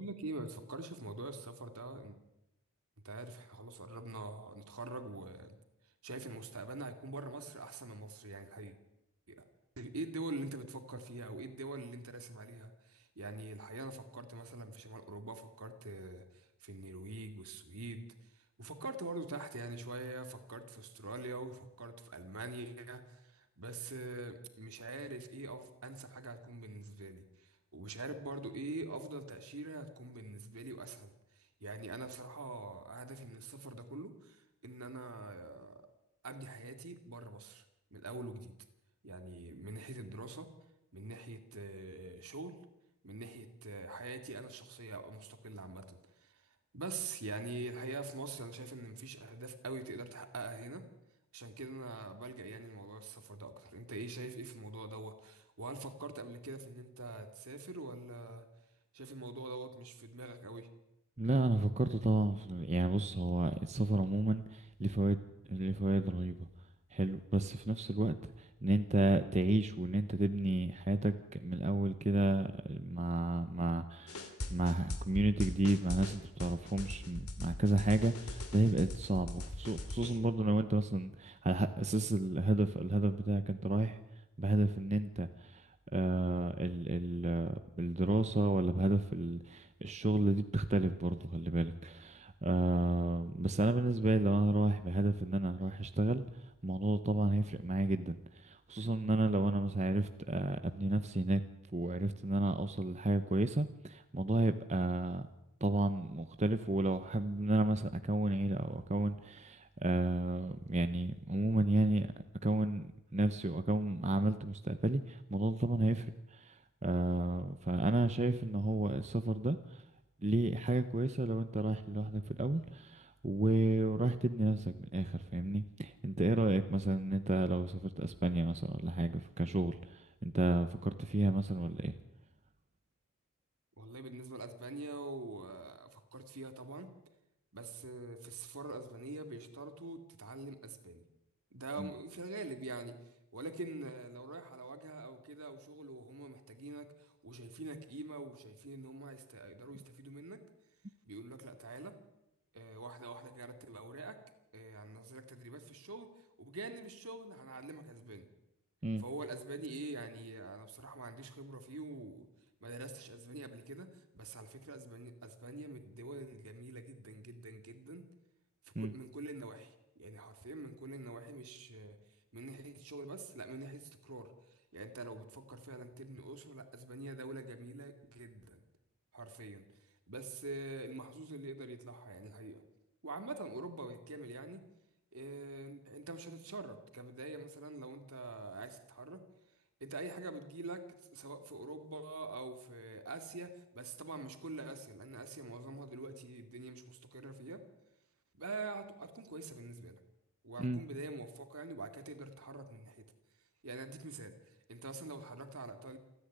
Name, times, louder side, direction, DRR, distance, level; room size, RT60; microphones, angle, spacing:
voice 1, 0.0-2.2 3.0-5.6 6.0-8.8 9.3-9.4 9.8-35.9 36.2-37.6 37.9-38.5 39.0-40.5 40.9-42.6 43.0-50.8 51.3-58.5 58.9-60.7 133.8-136.9 137.5-141.0 141.5-150.4 151.0-152.0 152.5-154.2 154.5-156.1 156.4-158.3 159.0-162.3 162.6-168.0 168.6-172.0 172.3-174.3 174.7-178.6 179.1-179.6 180.1-182.6 183.0-184.6 185.1-189.2 189.8-190.8 191.1-197.7 198.3-200.0 200.4-203.0 203.6-206.0, right 2 dB, 85° right, 9 dB, 2.4 m, -45 dB
voice 2, 61.2-65.2 65.5-66.5 66.9-84.0 84.4-101.4 101.7-105.3 105.6-112.1 112.4-116.6 116.8-119.8 120.2-131.9 141.8-141.9 158.8-159.0 168.7-168.9 200.6-200.8, right 1 dB, 30° right, 10 dB, 0.8 m, -32 dB
sound 1, 74.1-80.2, left 1 dB, 90° left, 2.8 m, -40 dB
28.0 x 10.0 x 10.0 m, 0.87 s
head